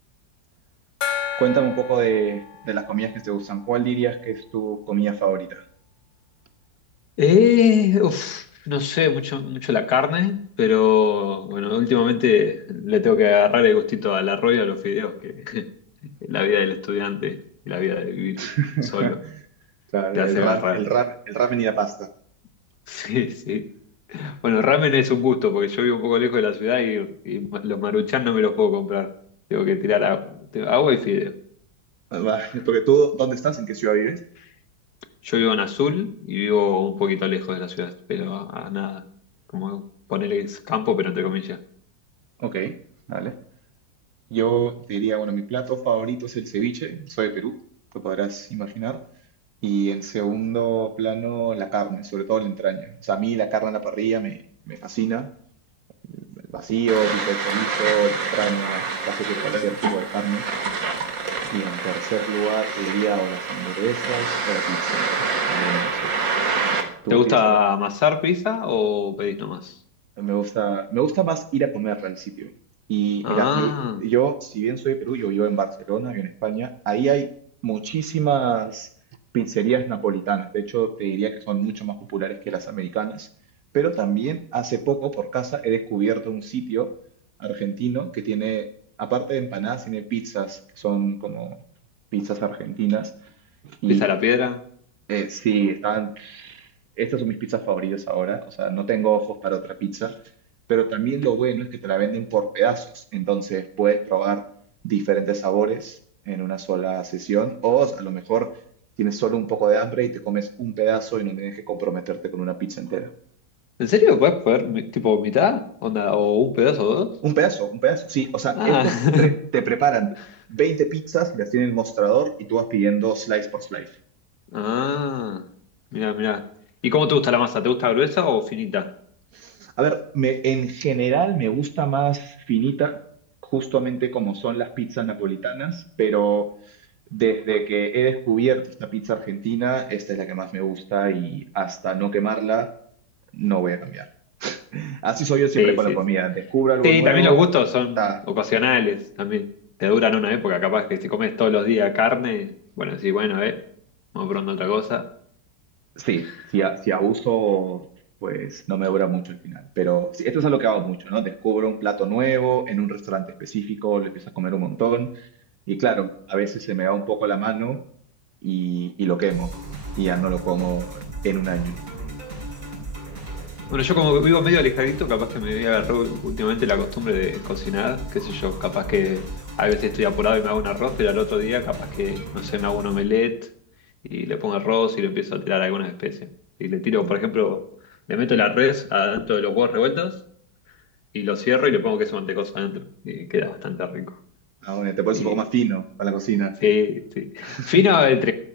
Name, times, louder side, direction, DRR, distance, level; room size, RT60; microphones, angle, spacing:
Gong, 1.0-4.3, left 9 dB, 85° left, 1.6 m, -32 dB
voice 1, 1.4-5.6 18.4-19.1 19.9-22.1 32.1-34.2 42.4-42.7 43.1-43.3 44.3-47.5 48.0-49.0 49.6-54.4 54.7-55.3 56.1-56.3 56.5-60.4 61.5-65.1 65.5-66.1 67.0-67.6 70.2-72.5 72.9-73.7 74.0-77.3 77.6-78.9 79.3-83.3 83.7-86.9 87.4-88.7 89.0-91.6 92.1-93.1 93.8-94.0 95.1-96.7 97.0-100.1 100.7-104.4 104.8-106.0 106.3-108.5 109.0-113.1 117.2-120.1 120.5-123.9 129.3-133.0 133.5-136.8 137.1-142.7 143.3-144.1 144.4-147.4 148.0-148.2 156.0-157.8 158.2-165.3 165.7-167.8 168.4-169.5 170.0-171.7 187.0-187.1 194.6-196.5 197.4-197.7, right 8 dB, 70° right, 11 dB, 0.9 m, -24 dB
voice 2, 7.2-15.6 16.2-17.4 17.7-18.4 18.8-19.2 20.1-20.8 22.9-23.6 24.1-29.1 29.5-31.3 35.2-39.0 39.5-39.8 40.1-41.6 67.1-69.7 73.2-74.0 93.9-94.6 113.8-117.1 118.5-119.3 124.5-125.5 125.9-126.4 126.8-128.9 145.6-146.0 146.8-149.5 149.8-153.6 154.1-155.1 173.7-179.3 179.6-183.4 184.1-186.3 186.6-187.6 188.1-190.1 191.1-194.1 195.1-195.4 196.6-198.3, left 7 dB, 65° left, 11 dB, 1.3 m, -21 dB
sound 1, 56.9-66.8, right 5 dB, 85° right, 2.3 m, -26 dB
sound 2, 169.3-183.0, right 2 dB, 45° right, 4.2 m, -35 dB
12.0 x 8.6 x 5.8 m, 0.62 s
omnidirectional pair, 2.0 m